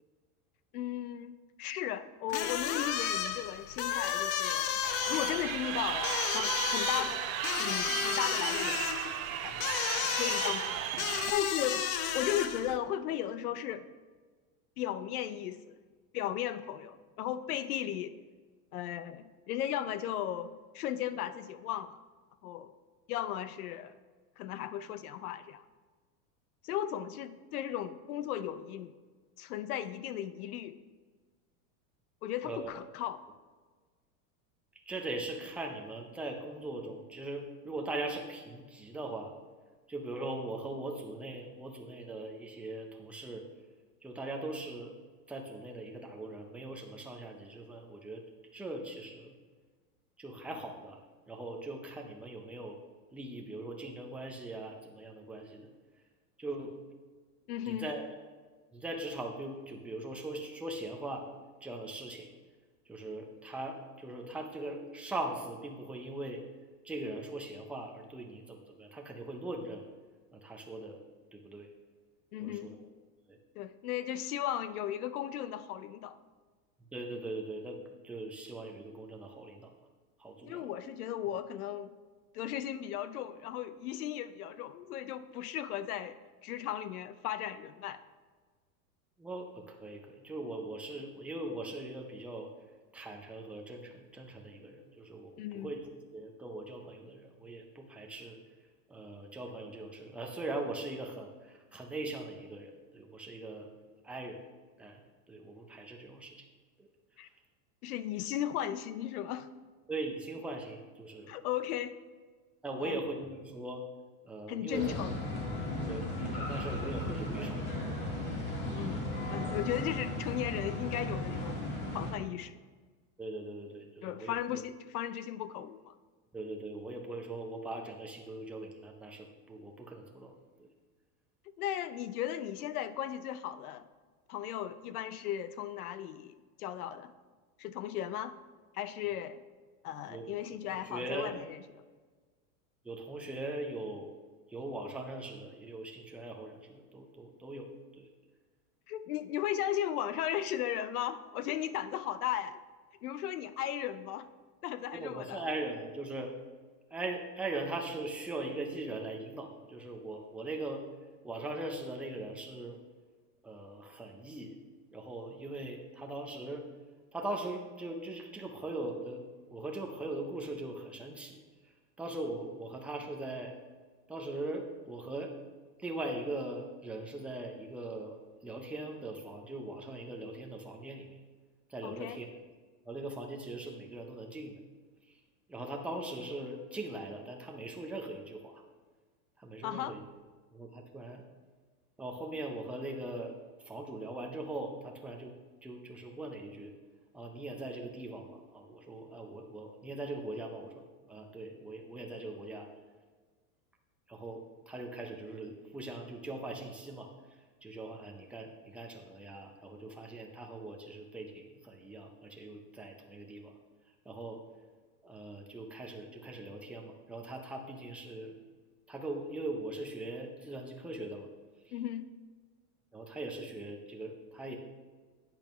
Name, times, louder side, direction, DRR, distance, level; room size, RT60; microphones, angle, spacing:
voice 1, 0.7-4.8 5.1-7.1 7.6-8.9 9.4-9.6 10.1-10.8 11.3-11.8 12.1-13.9 14.8-15.7 16.1-18.1 18.7-22.0 22.4-22.7 23.1-24.0 24.4-25.6 26.6-28.9 29.4-30.8 32.2-33.2 57.5-57.9 72.3-72.7 73.6-76.2 80.4-81.9 82.3-86.2 86.4-88.0 95.4-95.7 107.2-107.3 107.8-109.5 111.3-112.0 112.8-113.0 114.5-115.2 118.8-119.0 119.3-121.6 121.9-122.6 124.0-125.9 131.6-133.8 134.3-137.1 137.6-138.3 138.7-139.4 139.8-141.6 148.9-152.6 153.0-154.3 154.6-155.4 181.8-182.2 189.6-190.0 221.7-222.1, left 11 dB, 80° left, 13 dB, 0.7 m, -36 dB
sound 1, 2.3-12.8, left 9 dB, 50° left, 0.7 m, -33 dB
Crowd, 4.8-11.3, right 11 dB, 65° right, 0.8 m, -35 dB
voice 2, 34.9-39.3 39.9-43.4 44.0-45.0 45.3-48.2 48.5-49.3 50.2-51.0 51.3-52.8 53.1-55.7 56.4-56.7 57.6-58.1 58.7-61.3 61.6-62.3 62.9-66.4 66.8-69.8 70.3-71.0 71.3-71.7 72.4-72.6 73.3-73.4 76.9-77.8 78.0-79.7 80.2-80.6 89.2-92.5 92.9-98.4 98.9-103.7 104.0-104.4 104.8-105.0 105.3-106.4 106.8-106.9 109.9-111.3 112.6-113.8 114.2-115.1 115.9-117.6 118.1-118.2 123.2-124.6 126.3-130.7 140.1-140.3 140.6-141.4 142.8-144.1 144.5-148.1 154.9-156.3 156.9-160.8 161.2-162.8 163.4-164.6 164.9-166.7 167.1-169.2 169.5-171.4 172.0-173.5 174.1-175.3 175.8-181.2 181.7-182.3 182.9-184.6 185.1-185.2 185.5-188.6 189.4-190.0 190.5-191.2 192.0-195.3 195.6-196.7 197.1-200.8 201.1-202.7 204.1-207.1 207.6-213.5 214.1-214.4 215.0-218.4 218.9-221.3 221.6-221.7 222.9-224.6, right 2 dB, 5° right, 1 dB, 0.5 m, -40 dB
In a garden in front of the Castle of Dublin, 114.7-122.1, left 1 dB, 25° left, 1.7 m, -36 dB
10.5 x 8.9 x 3.1 m, 1.4 s
supercardioid pair, 155°, 44 cm